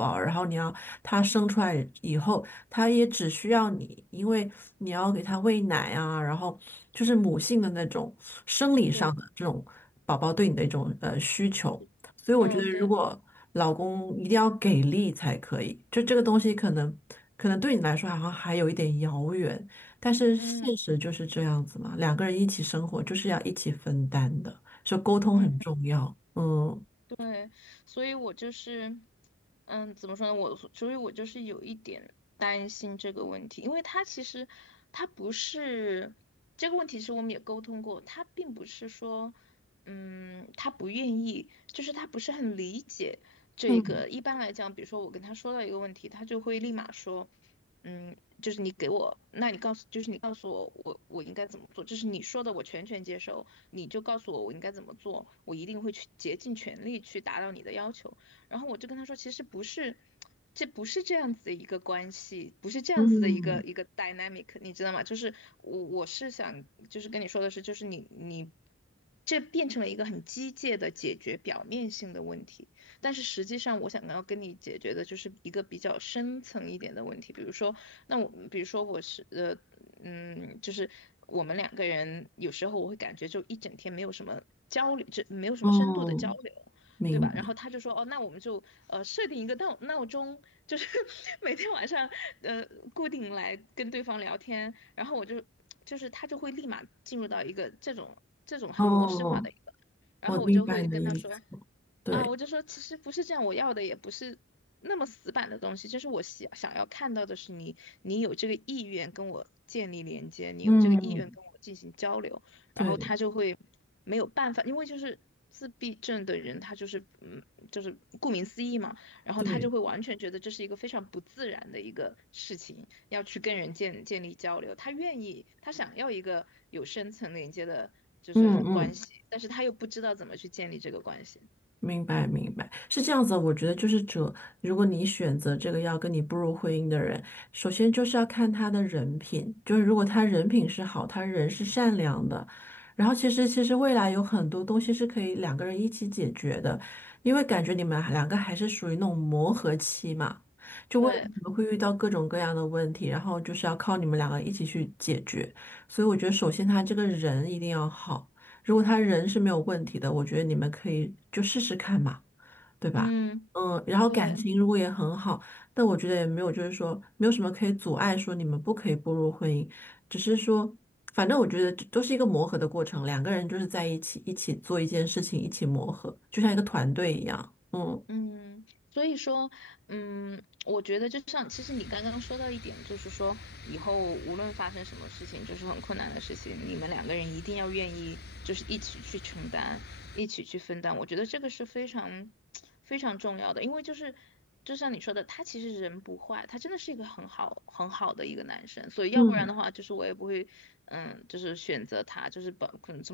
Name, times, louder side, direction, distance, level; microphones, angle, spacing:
voice 1, 0.0-11.8 12.2-26.8 43.7-43.9 63.0-63.6 85.6-86.3 87.0-87.5 98.8-99.5 100.3-101.2 101.5-101.6 102.1-102.3 110.6-111.2 112.8-113.0 119.4-119.6 128.3-128.9 131.8-151.2 151.4-162.2 162.5-163.1 163.6-170.8 171.1-178.0 199.2-199.5, left 1 dB, 10° left, 0.6 m, -27 dB
voice 2, 12.4-12.9 20.4-20.7 25.3-25.5 27.2-29.0 29.7-32.1 32.4-36.1 36.6-39.3 39.9-47.3 47.8-60.0 60.6-68.5 69.3-79.6 80.0-84.4 84.7-86.5 87.1-90.4 90.7-95.4 95.9-98.1 98.5-99.4 100.2-101.4 102.1-104.4 104.8-111.3 111.6-113.6 114.1-115.2 115.6-126.5 126.7-127.9 128.2-129.1 129.3-131.3 150.9-151.3 162.9-163.5 164.1-164.4 178.1-178.7 178.9-192.3 192.9-194.3 194.7-203.1, left 3 dB, 75° left, 2.4 m, -35 dB
sound 1, 181.5-190.2, left 2 dB, 50° left, 2.2 m, -46 dB
head